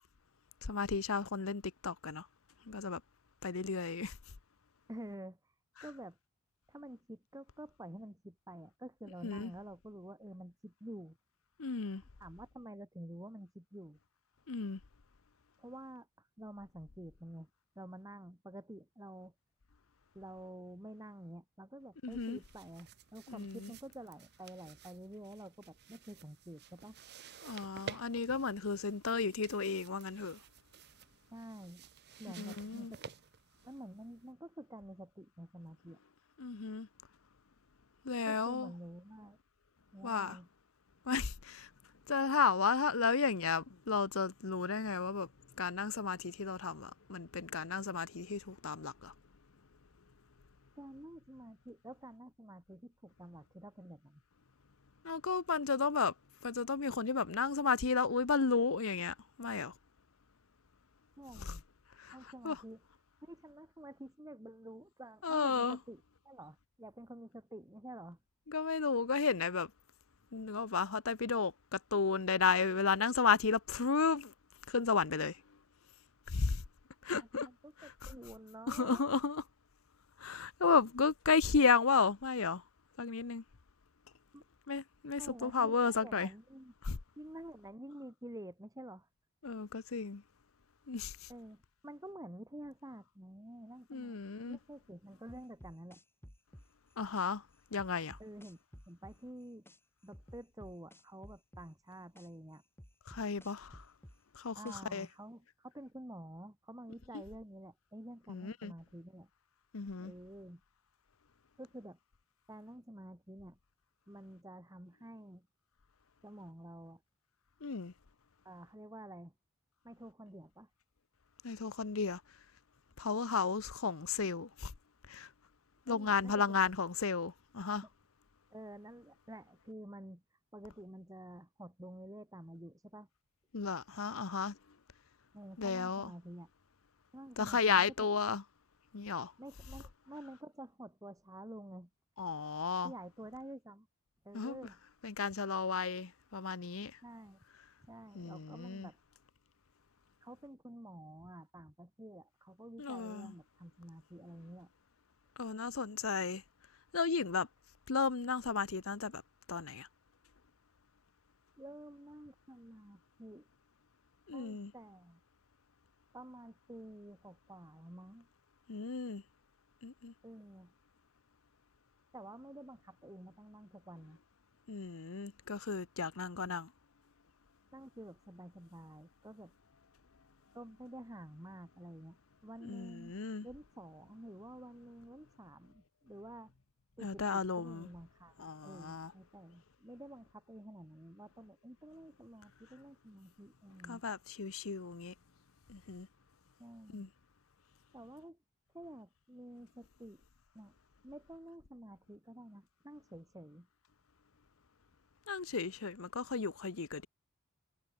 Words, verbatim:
สมาธิชาวคนเล่น TikTok กันเนาะก็จะแบบไปเรื่อยๆเออก็แบบถ้ามันคิดก็ก็ปล่อยให้มันคิดไปอ่ะก็คือเราอืนั่งแล้วมเราก็รู้ว่าเออมันคิดอยู่อืมถามว่าทำไมเราถึงรู้ว่ามันคิดอยู่อืมเพราะว่าเรามาสังเกตมันไงเรามานั่งปกติเราเราไม่นั่งเนี้ยเราก็แบบใช้อือฮึชีวิตไปอะแล้วคอืวามคิดมันก็มจะไหลไปไหลไปเรื่อยๆแล้วเราก็แบบไม่เคยสังเกตใช่ปะอ๋ออันนี้ก็เหมือนคือเซนเตอร์อยู่ที่ตัวเองว่างั้นเถอะใช่เหมือนอืแบบมีสติมมันเหมือนมันมันก็คือการมีสติในสมาธิอะอือฮึแล้วก็คือเหมือนรู้ว่าว่าว่าไงไม่จะถามว่าถ้าแล้วอย่างเงี้ยเราจะรู้ได้ไงว่าแบบการนั่งสมาธิที่เราทำอ่ะมันเป็นการนั่งสมาธิที่ถูกตามหลักอ่ะการนั่งสมาธิแล้วการนั่งสมาธิที่ถูกตามหลักคือถ้าเป็นแบบไหนแล้วก็มันจะต้องแบบมันจะต้องมีคนที่แบบนั่งสมาธิแล้วอุ้ยบรรลุอย่างเงี้ยไม่หรอเพื่ออะไรนั่งสมาธิเฮ้ยฉันนั่งสมาธิฉันอยากบรรลุจังเออ้าวอยากมีสติอไม่ใช่เหรออยากเป็นคนมีสติไม่ใช่เหรอก็ไม่รู้ก็เห็นในแบบนึกออกปะพระไตรปิฎกการ์ตูนใดๆเวลานั่งสมาธิแล้วพรึบขึ้นสวรรค์ไปเลย อันนั้นก็การะตูนเนาะ ก็แบบก็ใกล้เคียงเปล่าไม่หรอสักนิดนึงไม่ไม่ไม่ซุปเปอร์นะยิ่งพาวเวอร์นั่งสักหน่อยอย่างนั้นยิ่งยิ่งนั่งอย่างนั้นยิ่งมีกิเลสไม่ใช่เหรอเออก็จริงเออมันก็เหมือนวิทยาศาสตร์ไงนั่งสอืมาธิมไม่ใช่สิมันก็เรื่องเดียวกันนั่นแหละอ่ะฮะยังไงอ่ะเออเห็นเห็นไปที่ด็อกเตอร์โจอ่ะเขาแบบต่างชาติอะไรอย่างเงี้ยใครปะเขาอ่าคือใครเขาเขาเป็นคุณหมอเขามาวิจัยเรื่องนี้แหละไอ้เรื่องกาอืรนั่งสมมาธินี่แหละอือหือเออก็คือแบบการนั่งสมาธิเนี่ยมันจะทำให้สมองเราอ่ะอืมอ่าเขาเรียกว่าอะไรไมโทคอนเดรียปะไมโทคอนเดรีย powerhouse ของเซลล์โรนั่นงงานพลังงาน่าจะเป็น ของเซลล์อ่ะฮะเออนั่นแหละคือมันปกติมันจะหดลงเรื่อยๆตามอายุใช่ปะละฮะอ่ะฮะเออถ้าแล้วนั่งสมาธิอ่ะนั่งสจะขมาธิมันก็จะยายตัวนี่หรอไม่ไม่ไม่มันก็จะหดตัวช้าลงไงอ๋อขยายตัวได้ด้วยซ้ำเออเป็นการชะลอวัยประมาณนี้ใช่ใช่อืแล้วก็มันมแบบเขาเป็นคุณหมออ่ะต่างประเทศอ่ะเขาก็วิเอจัยอ เรื่องแบบทำสมาธิอะไรนี้แหละเออน่าสนใจแล้วหญิงแบบเริ่มนั่งสมาธิตั้งแต่แบบตอนไหนอ่ะเริ่มนั่งสมาธิอืตั้งมแต่ประมาณปีกว่าๆแล้วมั้งอืมอืมอืมเออแต่ว่าไม่ได้บังคับตัวเองมาต้องนั่งทุกวันนะ อืมก็คืออยากนั่งก็นั่งนั่งคือแบบสบายๆก็แบบก็ไม่ได้ห่างมากอะไรเงี้ยวันอืหนึ่งมเว้นสองหรือว่าวันหนึ่งเว้นสามหรือว่าติดแล้วแต่ติดติดก็มีอารมณ์บางครั้งอ๋อเออแล้วแต่ไม่ได้บังคับตัวเองขนาดนั้นว่าต้องแบบเอ้ยต้องนั่งสมาธิต้องนั่งสมาธิอะไรเงี้ยก็แบบชิวๆอย่างงี้อือหือใช่อืมแต่ว่าถ้าอยากมีสตินะไม่ต้องนั่งสมาธิก็ได้นะนั่งเฉยนั่งเฉยๆมันก็ขยุกขยิกกัน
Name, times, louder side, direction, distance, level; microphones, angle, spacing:
voice 1, 0.6-2.3 2.7-3.0 3.4-4.2 9.2-9.5 11.6-12.0 14.5-14.8 22.0-22.4 23.3-23.7 27.4-30.4 32.4-32.9 36.4-36.9 38.0-38.7 40.0-40.4 41.1-41.7 42.1-45.3 45.6-49.1 55.0-56.1 56.4-59.7 61.4-61.5 62.0-62.1 62.4-62.6 65.2-65.8 68.5-69.7 70.3-74.3 74.7-75.4 76.3-76.6 77.0-77.5 77.8-78.1 78.7-79.4 80.2-82.6 83.0-83.4 84.7-86.3 86.8-87.0 89.4-90.2 90.9-91.3 93.9-94.6 97.0-97.4 97.7-98.2 103.1-103.8 104.3-105.1 108.3-108.7 109.7-110.1 117.6-117.9 121.4-122.2 123.0-124.7 125.1-125.3 125.9-127.8 133.5-134.6 135.6-136.1 137.4-138.4 138.9-139.3 142.2-142.9 144.3-144.6 145.0-146.9 148.1-148.9 152.8-153.3 155.4-156.4 156.9-157.5 157.9-159.2 159.5-159.9 164.3-164.7 168.7-169.2 169.8-170.1 174.7-176.7 182.6-183.5 187.0-187.9 188.4-189.1 193.9-195.1 195.7-196.1 196.9-197.1 205.3-207.1, left 5 dB, 85° left, 0.8 m, -33 dB
voice 2, 4.9-5.5 5.8-6.2 6.7-11.2 12.2-14.0 15.6-17.5 17.8-19.3 20.1-27.0 31.3-31.8 32.2-33.0 33.6-36.0 38.2-39.4 39.9-40.5 50.8-54.2 61.2-61.6 62.1-62.8 63.2-68.2 77.2-79.0 84.3-84.5 85.1-86.7 87.2-89.1 91.3-94.2 94.5-96.0 98.2-98.6 98.9-99.7 100.0-102.6 104.6-109.3 110.0-110.6 111.6-112.0 112.5-113.6 114.1-115.5 116.2-117.0 118.5-119.3 119.8-120.7 125.9-126.7 128.5-133.1 135.3-136.5 137.1-137.9 139.4-141.9 142.8-143.9 144.2-144.8 147.0-147.4 147.8-149.0 150.2-154.7 161.6-163.5 164.3-165.2 166.1-168.3 170.2-170.7 172.1-174.2 177.7-179.5 180.5-182.2 182.4-183.1 183.4-186.5 187.0-194.0 196.6-197.1 197.9-198.4 198.7-200.2 200.5-200.7 201.0-203.7, right 1 dB, 15° right, 3.5 m, -50 dB
sound 1, 22.2-34.3, right 6 dB, 50° right, 0.9 m, -53 dB
sound 2, 95.3-97.3 97.8-99.8 100.1-102.3 102.8-105.0, equal, 10° left, 3.7 m, -55 dB
head